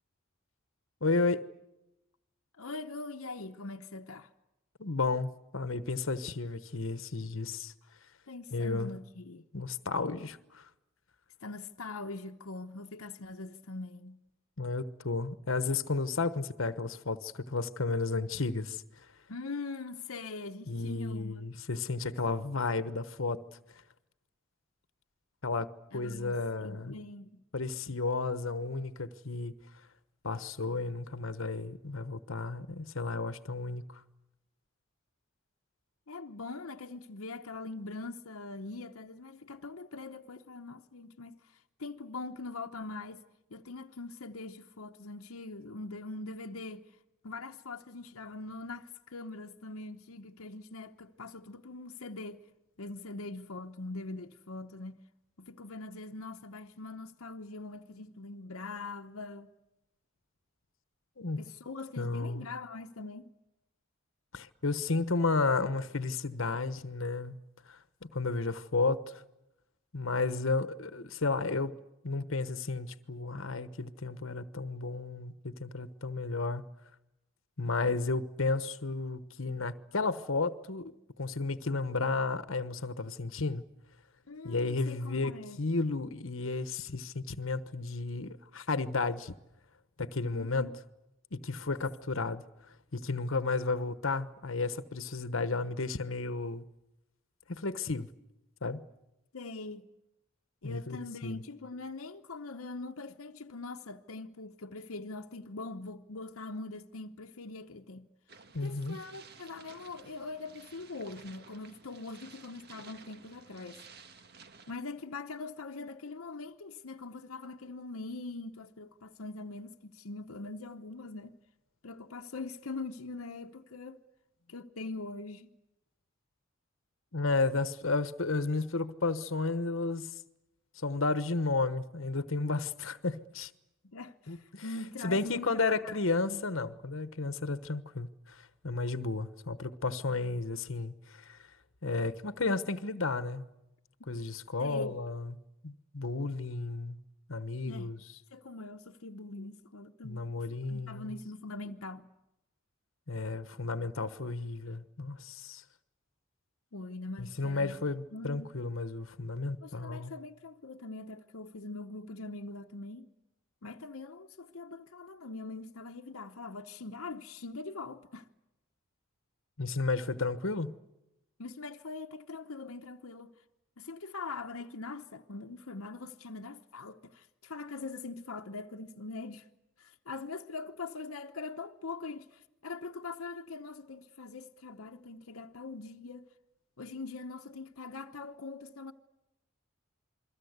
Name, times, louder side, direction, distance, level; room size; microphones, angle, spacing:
voice 1, 1.0-1.5 4.8-7.7 8.5-8.9 9.5-10.7 14.6-19.0 20.7-23.4 25.4-25.7 25.9-27.0 27.5-29.5 30.2-34.0 61.2-61.5 62.0-62.4 64.3-67.4 67.7-69.0 69.9-71.7 72.0-76.7 77.6-80.9 81.2-83.6 84.4-89.3 90.0-90.8 91.3-92.4 92.9-96.6 97.5-98.1 98.6-98.8 100.6-101.4 108.5-109.0 127.1-130.1 130.8-133.5 134.3-134.7 135.0-141.4 141.8-143.5 144.1-145.3 145.6-147.0 147.3-148.0 150.0-151.1 153.1-155.6 157.2-160.1 169.6-170.7, left 3 dB, 70° left, 1.1 m, -33 dB
voice 2, 2.6-4.3 8.3-9.5 11.4-14.2 19.3-21.4 25.9-27.4 36.1-43.2 43.5-47.0 47.2-52.4 52.8-55.0 55.4-59.5 61.4-63.3 84.3-85.6 90.3-90.8 99.3-99.9 100.6-108.1 108.6-113.8 114.7-121.3 121.8-124.0 124.5-125.5 133.8-136.4 144.6-145.0 147.7-147.9 148.3-152.1 156.7-157.8 158.1-158.5 159.6-163.1 163.6-168.3 171.4-173.3 173.8-179.5 179.8-186.3 186.8-188.9, left 3 dB, 90° left, 1.0 m, -42 dB
sound 1, 108.3-114.8, right 5 dB, 50° right, 1.7 m, -54 dB
28.5 x 22.5 x 8.1 m
head